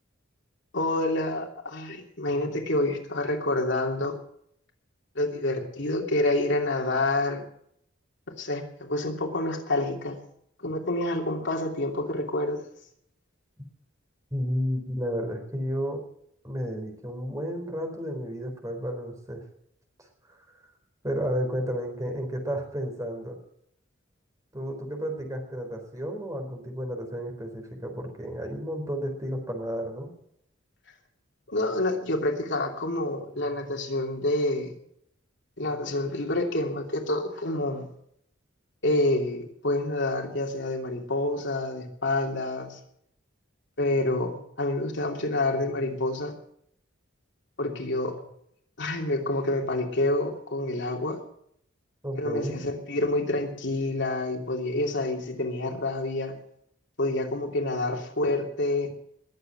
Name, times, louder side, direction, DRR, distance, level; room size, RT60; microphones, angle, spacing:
voice 1, 0.7-4.2 5.1-7.4 8.3-10.2 10.6-12.6 31.5-34.7 35.6-37.8 38.8-42.8 43.8-46.3 47.6-48.2 48.8-51.2 52.2-56.3 57.0-58.9, left 2 dB, 65° left, 1 dB, 3.0 m, -28 dB
voice 2, 14.3-16.0 16.4-19.4 20.2-20.4 21.0-23.4 24.5-30.1 52.0-52.6, equal, 15° right, 3 dB, 4.1 m, -32 dB
20.5 x 8.0 x 7.9 m, 0.71 s
head